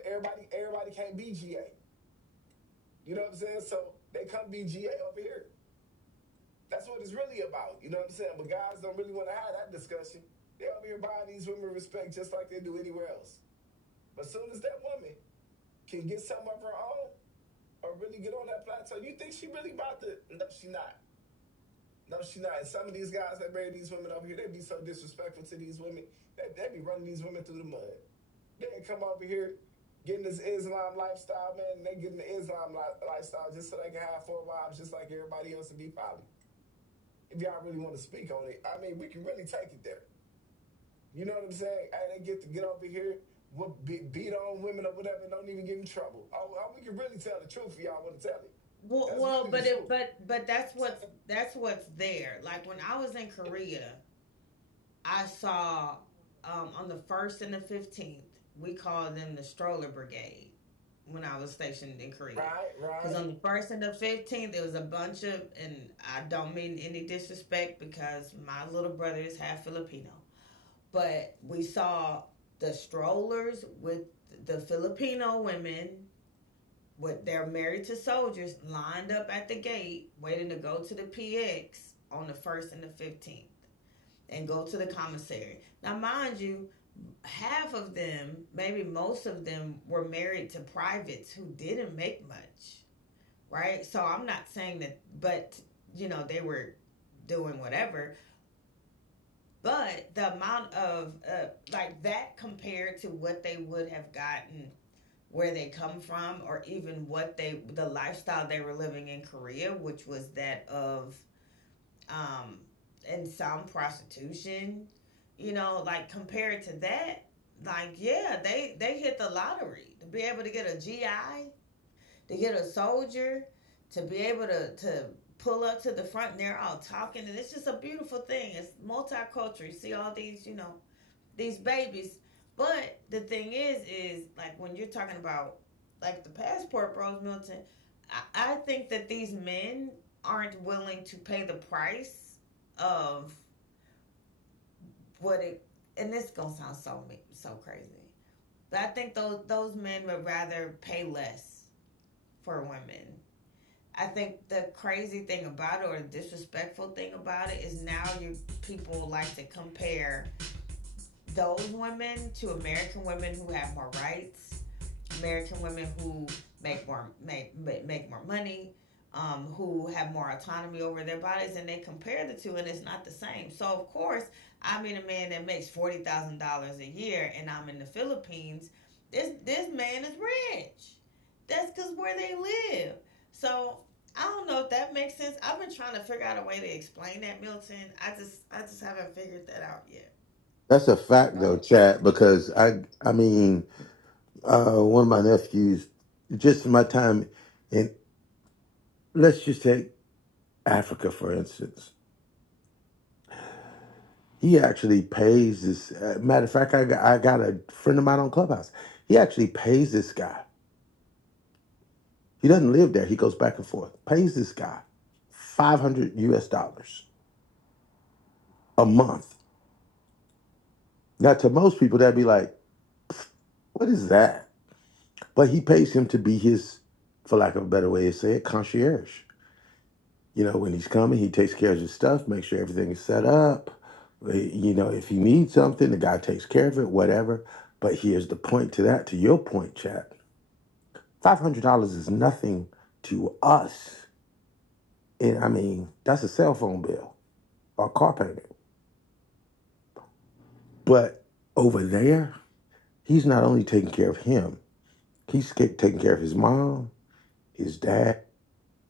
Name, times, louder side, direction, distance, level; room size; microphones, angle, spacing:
voice 1, 0.0-1.7 3.0-5.4 6.7-10.2 10.6-13.4 14.1-15.2 15.9-17.1 17.8-20.9 22.1-26.0 26.4-28.0 28.6-29.5 30.0-36.2 37.3-40.0 41.1-43.2 43.5-48.5 49.1-49.9 50.9-51.0 62.3-63.2 191.3-191.6, right 1 dB, 35° right, 1.5 m, -39 dB
voice 2, 48.8-54.0 55.0-56.0 56.4-58.2 58.5-60.4 61.1-62.4 63.0-70.6 70.9-72.2 72.6-74.0 74.3-76.1 77.0-83.4 84.3-85.6 85.8-86.7 87.0-92.8 93.5-95.6 95.9-96.7 97.1-98.3 99.6-104.7 105.3-111.2 112.1-112.6 113.0-114.9 115.4-117.2 117.6-121.5 122.1-123.4 123.9-130.7 131.4-132.1 132.6-135.5 136.0-137.6 138.1-140.0 140.2-142.1 142.8-143.3 144.8-144.9 145.2-145.6 146.0-147.9 148.7-151.4 152.4-153.2 153.9-160.3 161.3-164.5 165.1-168.7 169.1-178.7 179.1-180.9 181.5-183.0 183.3-183.8 184.1-190.1, left 3 dB, 50° left, 2.0 m, -35 dB
sound 1, 157.5-159.5 159.8-161.9 162.2-164.2 164.5-166.8, right 2 dB, 70° right, 3.7 m, -41 dB
voice 3, 190.7-193.9 194.4-195.8 196.3-197.5 197.7-197.9 199.1-199.9 200.7-201.9 203.3-203.8 204.4-210.4 212.4-214.8 215.3-217.0 218.8-219.2 221.2-222.5 223.1-223.2 223.7-224.4 225.4-226.8 227.3-229.2 230.4-240.0 241.2-242.7 243.0-244.0 245.2-247.1 247.8-248.4 250.9-251.1 251.6-252.4 253.1-254.6 255.3-256.9 257.6-258.1, left 3 dB, 20° left, 0.4 m, -22 dB
8.0 x 6.3 x 5.5 m
head